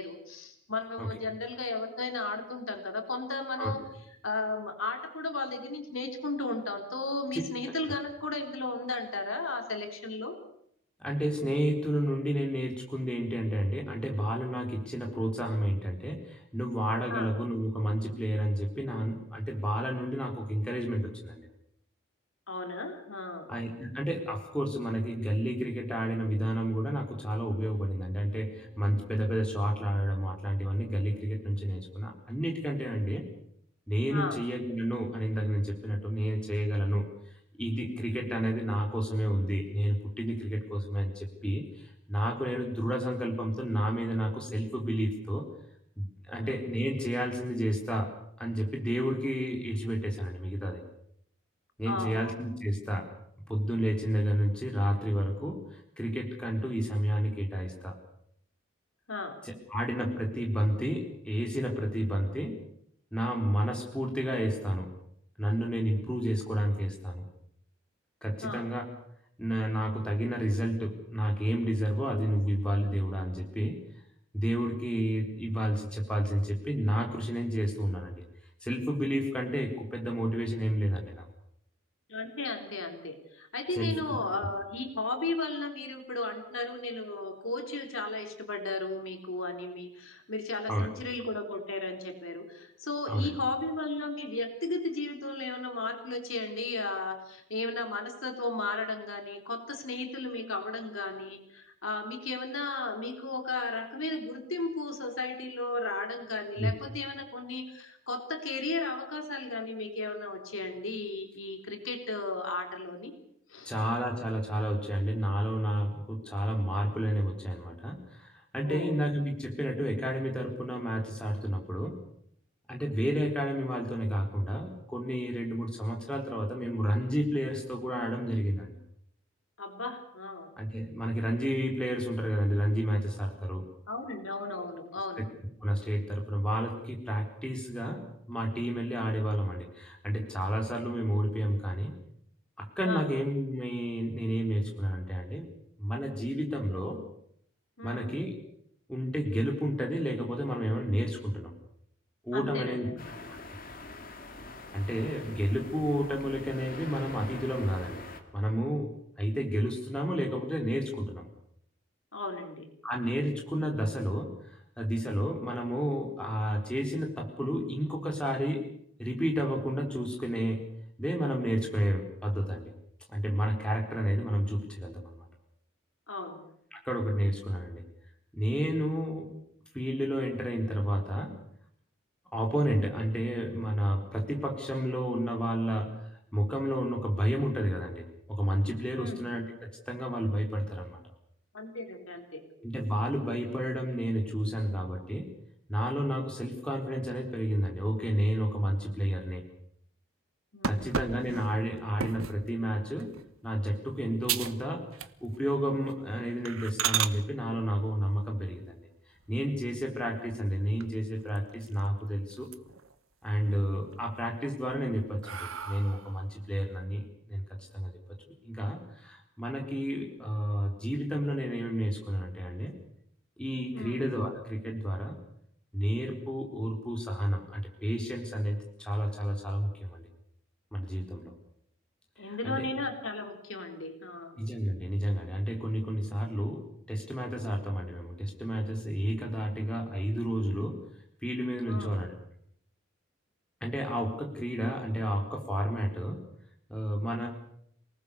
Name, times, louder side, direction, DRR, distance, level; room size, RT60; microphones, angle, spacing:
voice 1, 0.0-3.8 4.2-10.4 17.1-17.3 22.5-23.5 34.1-34.4 46.4-46.6 51.8-52.4 59.1-59.4 68.4-68.6 82.1-113.1 113.5-113.7 118.6-118.9 129.6-130.5 133.9-135.2 142.8-143.1 147.8-148.1 152.3-153.0 162.1-162.7 176.1-176.4 189.0-189.2 191.5-192.4 200.5-201.2 223.7-224.0 231.1-231.3 232.2-234.3 241.6-242.0 247.2-247.3, left 3 dB, 75° left, 5 dB, 3.8 m, -35 dB
voice 2, 11.0-21.5 23.5-33.3 33.9-37.1 37.6-45.5 46.0-50.8 51.8-53.1 53.5-58.0 59.4-62.6 63.1-64.9 65.4-67.2 68.2-68.8 69.4-73.8 74.3-78.2 78.6-81.3 83.8-84.0 90.7-90.9 93.1-93.3 106.6-106.7 113.7-122.0 122.7-128.7 130.6-133.6 135.2-135.3 135.6-142.0 142.6-145.5 145.8-147.0 147.8-148.3 148.9-151.5 152.2-152.9 153.1-153.4 154.7-158.0 158.3-161.3 162.8-168.7 169.0-170.7 171.0-172.7 173.1-175.2 176.8-177.8 178.3-179.3 179.7-181.3 182.3-185.9 186.3-191.0 192.6-195.3 195.7-199.4 200.6-203.2 203.4-204.9 205.2-208.9 209.3-212.5 213.2-217.0 217.3-217.4 217.7-217.9 218.3-222.8 223.4-225.2 225.7-230.1 230.7-231.3 232.4-232.7 234.4-240.9 241.2-242.2 243.6-246.2 246.7-247.3, equal, 5° left, 0 dB, 4.2 m, -31 dB
Battle Horn, 28.2-32.8, left 2 dB, 15° right, 5.3 m, -57 dB
sound 1, 153.0-158.2, left 2 dB, 40° left, 2.5 m, -44 dB
sound 2, 200.6-202.4 203.0-203.3 203.7-203.8 204.2-204.6 204.9-205.4 205.8-205.9 206.4-207.1 209.2-209.8 210.3-210.4 210.8-210.9 211.2-212.0 212.3-212.9 213.3-214.0 214.5-216.2, right 7 dB, 85° right, 1.2 m, -34 dB
27.5 x 19.0 x 7.0 m, 0.68 s
head